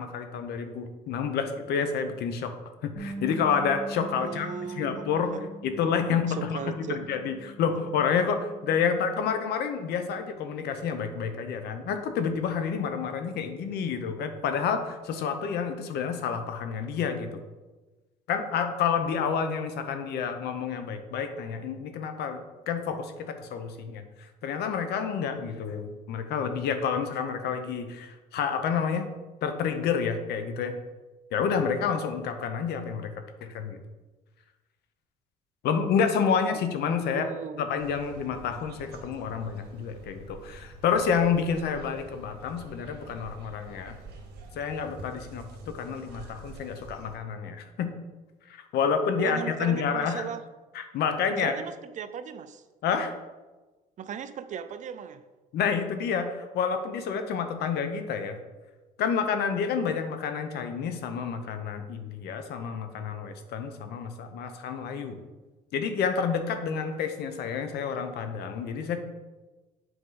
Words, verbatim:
kali tahun dua ribu enam belas itu ya saya bikin shock. Jadi kalau ada shock culture di Singapura, itulah yang pertama kali terjadi. Loh, orangnya kok dari yang kemarin-kemarin biasa aja komunikasinya baik-baik aja kan. Nah, kok tiba-tiba hari ini marah-marahnya kayak gini gitu kan. Padahal sesuatu yang itu sebenarnya salah pahamnya dia gitu. Kan kalau di awalnya misalkan dia ngomongnya baik-baik, nanyain ini kenapa, kan fokus kita ke solusinya. Ternyata mereka enggak gitu. Mereka lebih ya kalau misalkan mereka lagi ha, apa namanya tertrigger ya kayak gitu ya. Ya udah mereka langsung ungkapkan aja apa yang mereka pikirkan gitu. Enggak semuanya sih, cuman saya sepanjang lima tahun saya ketemu orang banyak juga kayak gitu. Terus yang bikin saya balik ke Batam sebenarnya bukan orang-orangnya. Saya nggak betah di Singapura itu karena lima tahun saya nggak suka makanannya. Walaupun di Asia Tenggara. Makanya. Makannya seperti apa aja mas? Hah? Makannya seperti apa aja emang ya? Nah itu dia. Walaupun dia sebenarnya cuma tetangga kita ya. Kan makanan dia kan banyak makanan Chinese sama makanan India sama makanan Western sama masakan Melayu. Jadi yang terdekat dengan taste-nya saya, yang saya orang Padang. Jadi saya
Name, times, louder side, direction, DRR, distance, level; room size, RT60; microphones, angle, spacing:
voice 1, 0.0-2.5 2.8-5.3 5.6-17.4 18.3-22.4 22.7-29.1 29.4-30.8 31.3-33.1 33.4-33.8 35.6-37.3 37.6-43.9 44.5-45.5 45.7-47.9 48.5-50.3 50.7-51.5 52.8-53.1 55.5-58.4 59.0-65.2 65.7-69.0, left 6 dB, 75° left, 8 dB, 0.9 m, -29 dB
Bass guitar, 3.0-9.2, right 2 dB, 10° left, 1.3 m, -43 dB
voice 2, 4.2-5.4 6.1-7.0 36.2-36.6 37.0-37.6 48.8-48.9 49.2-50.4 51.3-52.6 54.0-55.2, right 7 dB, 45° right, 11 dB, 0.5 m, -37 dB
sound 1, 37.8-47.2, right 3 dB, 75° right, 1.6 m, -47 dB
7.9 x 4.8 x 3.9 m, 1.2 s
cardioid pair, 110°, 17 cm